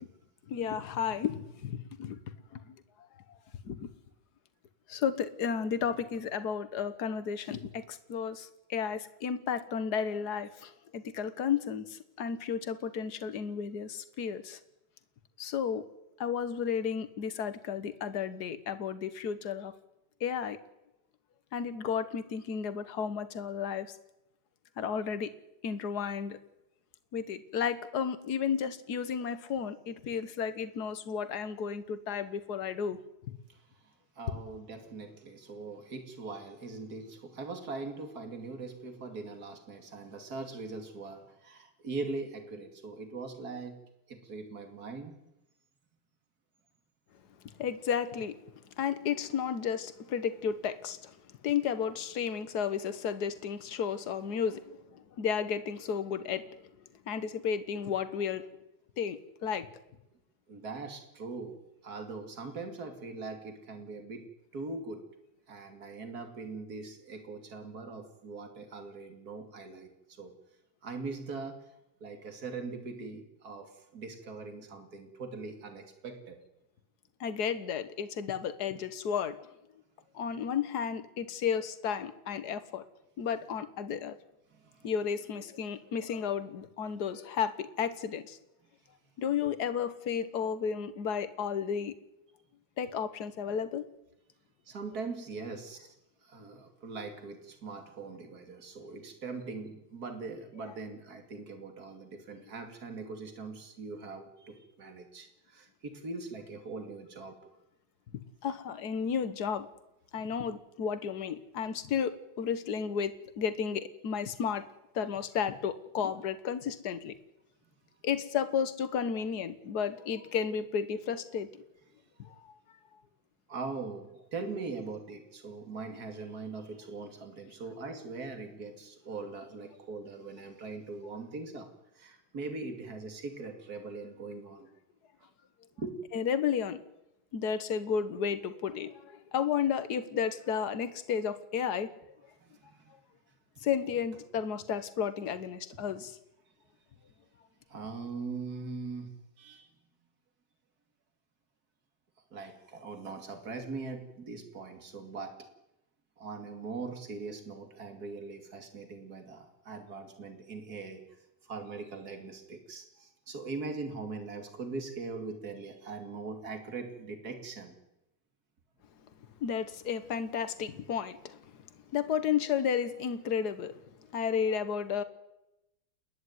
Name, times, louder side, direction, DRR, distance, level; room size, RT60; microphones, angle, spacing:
voice 1, 0.5-2.2 2.5-2.6 3.3-3.4 3.6-3.9 4.9-14.6 15.4-15.8 16.2-19.7 20.2-20.6 21.5-23.9 24.8-25.3 25.6-26.4 27.1-33.0 47.6-48.4 48.8-51.1 51.4-56.5 57.1-58.5 59.0-59.7 77.2-79.4 80.1-82.8 83.2-84.2 84.8-88.4 89.2-91.9 92.8-93.9 108.1-109.7 110.1-114.7 114.9-117.1 118.0-121.5 122.2-122.3 136.1-136.8 137.3-142.1 143.6-146.2 169.4-171.4 171.9-173.8 174.1-175.0, left 7 dB, 55° left, 12 dB, 1.7 m, -33 dB
voice 2, 33.8-43.7 44.1-45.1 60.5-61.6 61.8-64.2 64.5-65.0 65.5-70.3 70.8-71.6 72.0-76.4 84.5-84.9 94.7-95.9 96.2-107.4 123.5-131.7 131.9-134.7 135.8-135.9 142.4-142.9 146.0-146.1 147.7-149.7 152.3-155.3 156.2-161.0 161.4-167.7, right 3 dB, 45° right, 5 dB, 3.0 m, -41 dB
29.5 x 10.5 x 9.6 m, 0.91 s
omnidirectional pair, 2.3 m